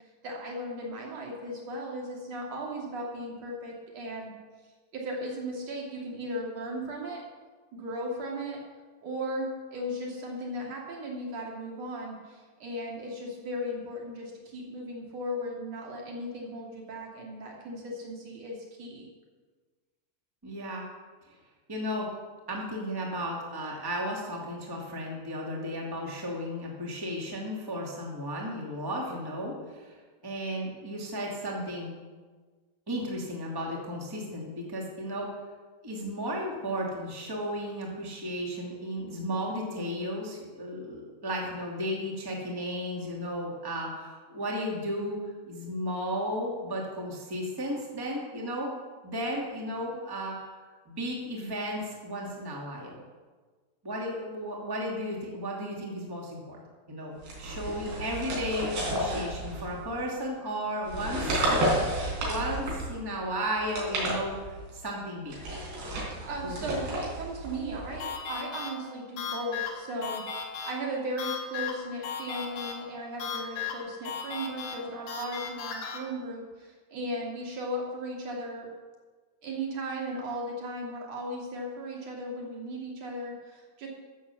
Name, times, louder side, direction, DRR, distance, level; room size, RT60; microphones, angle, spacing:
voice 1, 0.2-4.3 4.9-7.2 7.7-8.6 9.0-19.1 66.2-78.7 79.4-83.9, equal, 45° right, -2 dB, 3.2 m, -36 dB
voice 2, 20.4-20.8 21.3-21.4 21.7-22.1 22.5-30.0 30.2-31.9 32.9-35.3 35.8-48.7 49.0-50.5 50.8-53.0 53.8-56.6 56.9-61.5 62.2-65.4 66.4-66.6, equal, 10° right, -2 dB, 1.4 m, -34 dB
sound 1, 57.2-60.0 60.8-63.0 63.6-64.7 65.3-68.1, right 1 dB, 85° right, 6.1 m, -32 dB
sound 2, 68.0-76.0, left 6 dB, 75° left, 3.6 m, -37 dB
14.0 x 7.4 x 7.2 m, 1.4 s
omnidirectional pair, 4.9 m